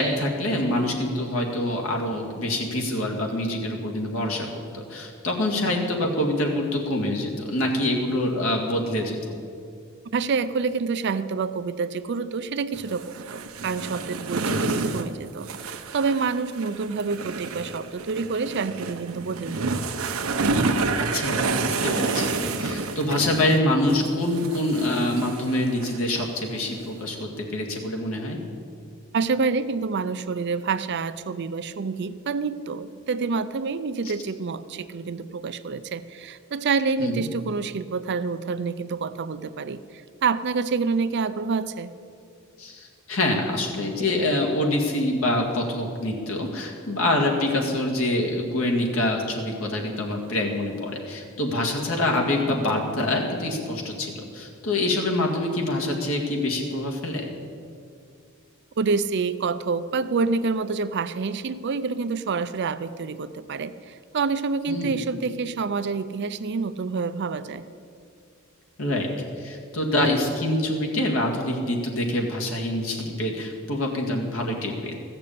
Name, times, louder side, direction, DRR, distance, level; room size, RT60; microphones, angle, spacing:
voice 1, 0.0-9.4 14.5-14.8 20.9-28.4 37.0-37.2 42.6-57.3 64.7-65.0 68.8-69.1 69.4-75.0, left 1 dB, 70° left, 0 dB, 2.1 m, -26 dB
voice 2, 10.1-19.8 29.1-39.8 40.2-41.9 58.8-67.6, right 4 dB, 55° right, 13 dB, 0.5 m, -27 dB
sound 1, 12.7-23.6 23.9-26.3 26.6-26.7, right 3 dB, 85° right, 0.9 m, -29 dB
14.5 x 6.7 x 8.5 m, 2.4 s
head